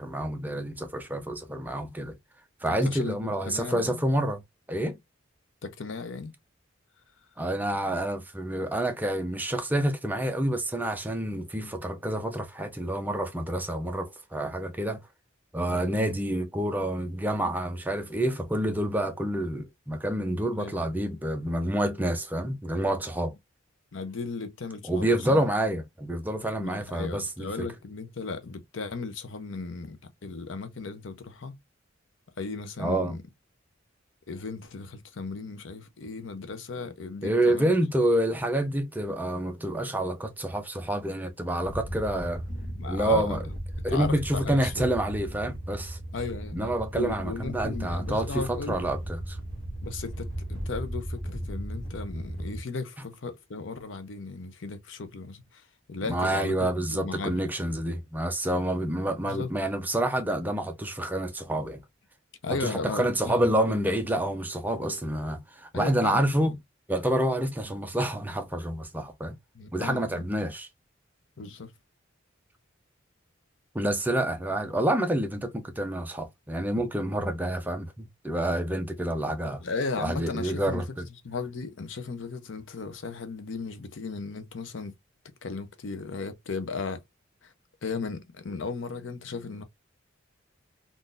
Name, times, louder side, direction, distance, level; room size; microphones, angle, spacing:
voice 1, 0.0-2.2 2.6-4.4 4.7-5.0 7.4-15.0 15.5-23.3 24.9-27.7 32.8-33.2 37.2-42.4 42.9-43.4 43.8-46.0 46.5-49.4 56.1-61.8 62.5-66.6 66.9-69.4 69.7-70.7 73.7-79.6 80.0-81.0, right 1 dB, 10° right, 0.6 m, -28 dB
voice 2, 2.7-3.2 3.5-4.0 5.6-6.3 15.7-16.0 20.5-20.8 23.9-25.4 26.6-31.5 32.4-33.2 34.3-37.7 42.5-43.4 43.9-44.9 46.1-48.8 49.8-55.6 55.9-57.4 59.3-59.5 62.4-63.5 65.7-66.5 69.5-70.2 71.4-71.7 79.6-80.8 81.2-84.9 85.4-87.0 87.4-87.5 87.8-89.6, left 4 dB, 70° left, 0.7 m, -36 dB
sound 1, 41.6-52.6, right 1 dB, 35° left, 1.5 m, -36 dB
3.8 x 2.5 x 2.4 m
head